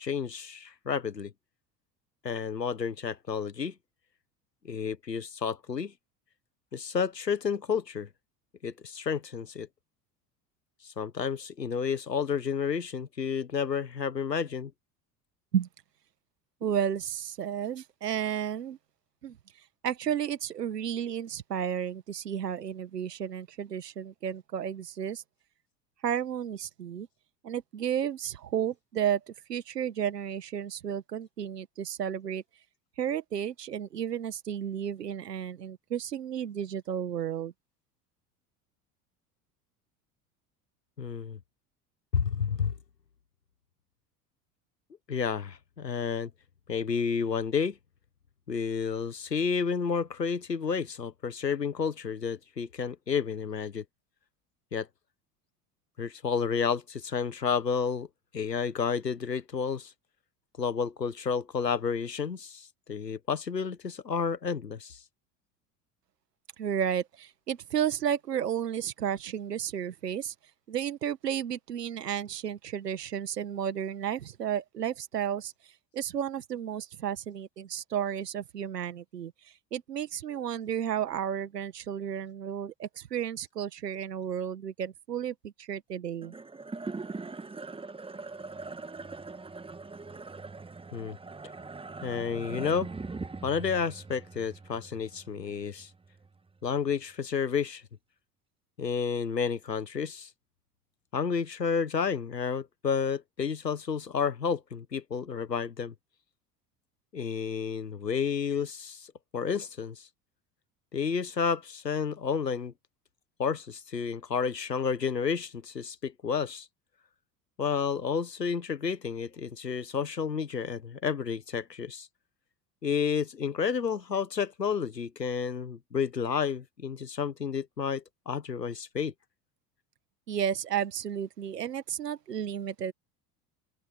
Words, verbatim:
change rapidly, and modern technology, if used thoughtfully, does not threaten culture, it strengthens it. Sometimes in ways older generation could never have imagined. Well said. And actually, it's really inspiring to see how innovation and tradition can coexist harmoniously, and it gives hope that future generations will continue to celebrate heritage and even as they live in an increasingly digital world. Mm, yeah, and maybe one day we'll see even more creative ways of preserving culture that we can even imagine. Yet, virtual reality, time travel, A I guided rituals, global cultural collaborations, the possibilities are endless. Right. It feels like we're only scratching the surface. The interplay between ancient traditions and modern lifestyle, lifestyles is one of the most fascinating stories of humanity. It makes me wonder how our grandchildren will experience culture in a world we can fully picture today. Hmm. And you know, another aspect that fascinates me is language preservation. In many countries, language are dying out, but digital tools are helping people revive them. In Wales, for instance, they use apps and online courses to encourage younger generations to speak Welsh, while also integrating it into social media and everyday tech use. It's incredible how technology can breathe life into something that might otherwise fade. Yes, absolutely. And it's not limited.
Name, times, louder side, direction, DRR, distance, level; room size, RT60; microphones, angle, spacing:
voice 1, 0.0-1.3 2.2-3.7 4.7-5.9 6.7-8.1 8.6-9.7 10.8-14.7 41.0-41.4 42.1-42.7 45.1-46.3 46.7-47.8 48.5-53.8 54.7-54.9 56.0-58.1 58.3-59.9 60.6-65.0 90.9-91.2 92.0-92.9 93.4-95.9 96.6-97.8 98.8-100.3 101.1-105.9 107.1-110.1 110.9-112.7 113.4-116.7 117.6-122.1 122.8-129.1, left 6 dB, 85° left, 1.7 m, -31 dB
voice 2, 16.6-18.8 19.2-19.4 19.8-25.2 26.0-27.1 27.4-32.4 33.0-37.5 66.6-70.3 70.7-86.3 130.3-132.9, right 9 dB, 75° right, 1.9 m, -32 dB
sound 1, 86.2-96.7, right 3 dB, 10° right, 1.6 m, -42 dB
open air
figure-of-eight pair, 70°, 48 cm